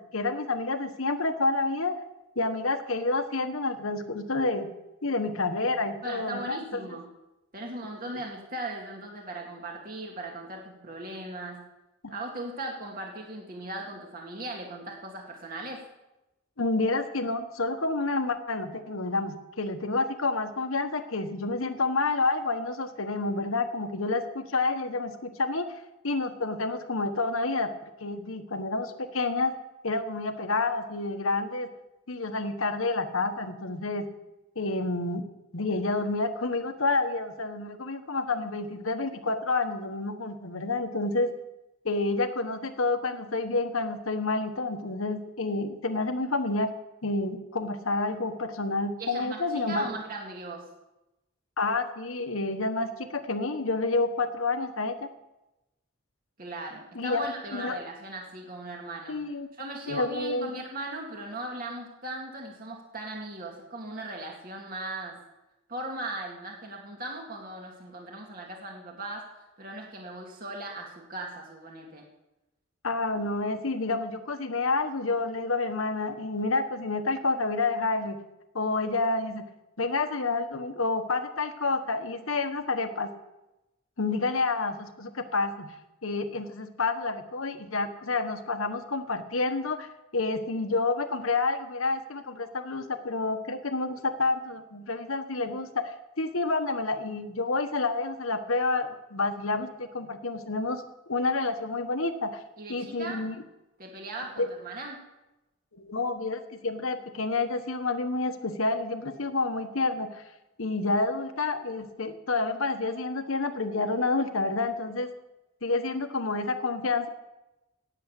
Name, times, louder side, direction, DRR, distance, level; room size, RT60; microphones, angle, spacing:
voice 1, 0.0-2.0 2.4-4.7 5.0-6.8 12.0-12.1 16.6-25.7 26.0-27.7 28.0-29.5 29.8-31.7 32.1-34.1 34.5-35.2 35.5-41.3 41.8-46.7 47.0-49.9 51.6-55.1 56.9-57.8 59.1-59.5 59.9-60.6 72.8-78.2 78.5-79.4 79.8-83.1 84.0-85.7 86.0-102.4 102.7-103.3 104.4-104.5 105.7-110.2 110.6-115.1 115.6-117.1, left 3 dB, 75° left, 8 dB, 1.4 m, -29 dB
voice 2, 6.0-7.0 7.5-11.7 12.1-15.8 49.0-50.7 56.4-59.2 59.5-65.2 65.7-69.3 69.6-72.1 102.6-103.2 103.8-105.0, right 2 dB, 45° right, 0 dB, 2.2 m, -38 dB
18.0 x 7.3 x 8.3 m, 0.96 s
head